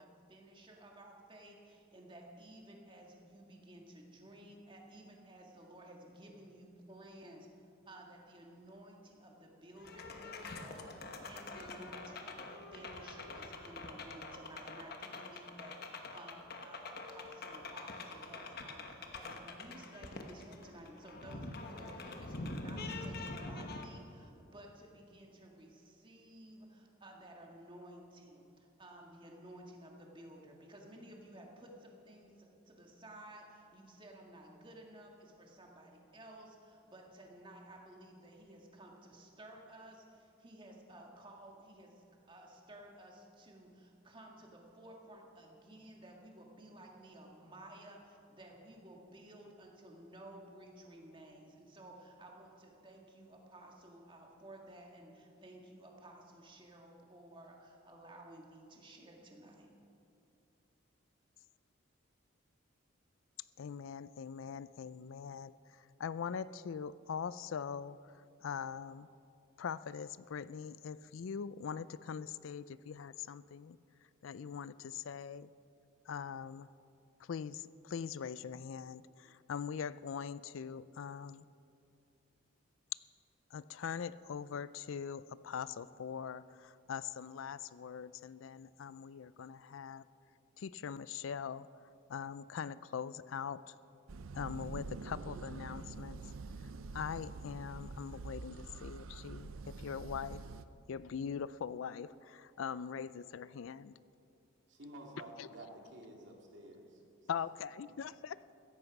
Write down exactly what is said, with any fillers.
the finisher of our faith, and that even as you begin to dream, and even as the Lord has given you plans, uh, that the anointing of the builder and the anointing of the finisher is in the room tonight. And I believe that um, you stay in this room tonight. So those who are not to but to begin to receive uh, that anointing, um, the anointing of the builder. Because many of you have put some things to the side. You've said, I'm not good enough. It's for somebody else. But tonight, I believe that he has come to stir us. He has uh, called, he has uh, stirred us to come to the forefront again, that we will be like Nehemiah, that we will build until no breach remains. And so I want to thank you, Apostle, uh, for that. And thank you, Apostle Cheryl, for allowing me to share tonight. Amen, amen, amen. I wanted to also, um, Prophetess Brittany, if you wanted to come to stage, if you had something that you wanted to say, um, please, please raise your hand. Um, we are going to um, uh, turn it over to Apostle for uh, some last words, and then um, we are going to have Teacher Michelle um, kind of close out um, with a couple of announcements. I am, I'm waiting to see if she, if your wife, your beautiful wife, um, raises her hand. She most likely got the kids upstairs. Okay.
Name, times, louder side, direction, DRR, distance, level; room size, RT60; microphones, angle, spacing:
voice 1, 0.0-59.7, right 1 dB, 25° right, 0 dB, 2.0 m, -54 dB
sound 1, 9.8-23.8, left 2 dB, 50° left, 1.1 m, -45 dB
voice 2, 63.6-68.1 68.4-69.1 69.6-73.8 74.2-75.5 76.1-76.7 77.2-81.4 83.5-90.1 90.6-91.7 92.1-93.7 94.3-96.2 96.9-100.4 100.9-103.9 105.4-105.5 107.3-108.5, left 7 dB, 70° left, 17 dB, 0.4 m, -42 dB
sound 2, 94.1-100.6, right 3 dB, 85° right, 0.5 m, -46 dB
voice 3, 104.7-107.3, right 1 dB, 60° right, 0 dB, 2.5 m, -51 dB
16.0 x 14.0 x 5.3 m, 2.5 s
head